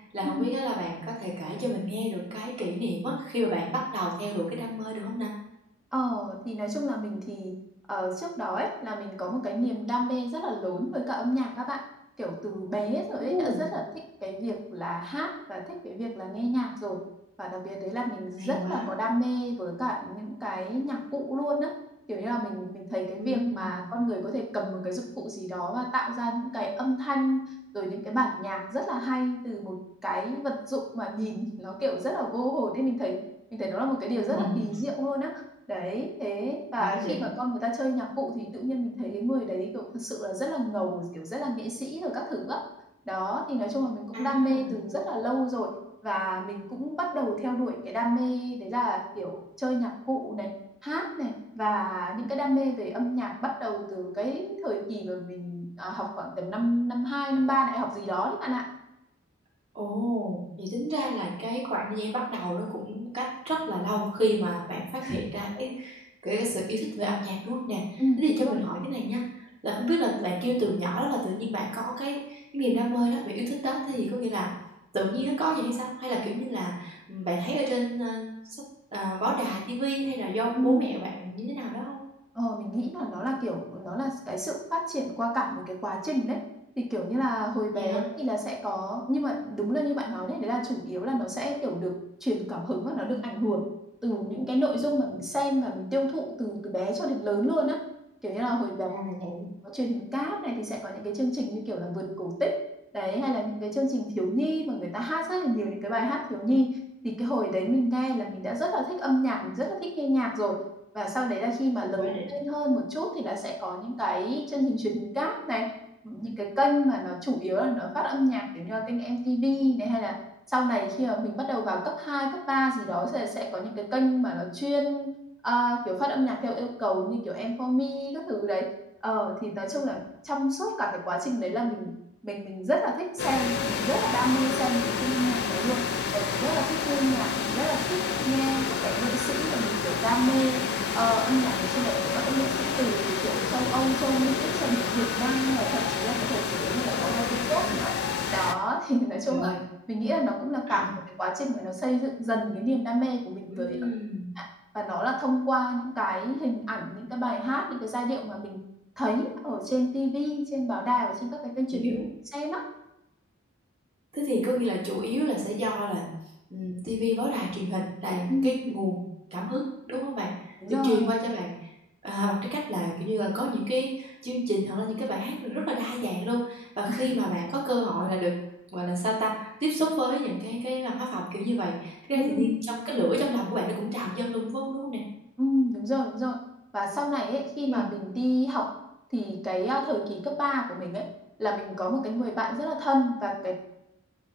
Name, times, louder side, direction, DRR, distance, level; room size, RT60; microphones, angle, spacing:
voice 1, 0.1-5.3 13.2-13.7 18.4-18.9 23.1-23.9 34.3-34.6 36.8-37.3 44.1-44.7 59.7-74.5 74.9-78.3 78.9-82.0 87.7-88.0 98.9-99.4 111.9-112.2 149.3-149.6 150.7-150.9 153.5-154.3 161.7-162.0 164.1-166.1 166.5-169.0 169.3-170.3 170.7-171.7 172.0-178.4 178.7-185.0 187.7-187.9, equal, 30° right, -3 dB, 1.7 m, -30 dB
voice 2, 5.9-7.6 7.9-11.8 12.2-13.8 14.2-17.0 17.4-21.7 22.1-33.2 33.5-35.4 35.7-42.6 43.1-45.7 46.0-50.5 50.8-58.6 65.0-65.2 68.0-68.6 80.5-80.9 82.3-86.4 86.8-93.7 94.0-97.8 98.2-98.9 99.6-102.6 102.9-110.6 110.9-115.7 116.0-120.1 120.5-125.1 125.4-128.7 129.0-131.9 132.2-135.8 136.1-140.6 140.9-147.9 148.3-149.5 149.9-150.9 151.2-153.8 154.4-154.5 154.7-158.6 159.0-162.0 162.3-162.6 168.3-168.6 170.6-171.1 176.9-177.2 182.1-182.5 185.4-186.4 186.7-188.7 189.1-191.1 191.4-193.5, equal, ahead, -3 dB, 1.1 m, -29 dB
sound 1, 133.2-148.5, left 6 dB, 55° left, 0.4 m, -29 dB
7.3 x 5.2 x 2.8 m, 0.82 s
head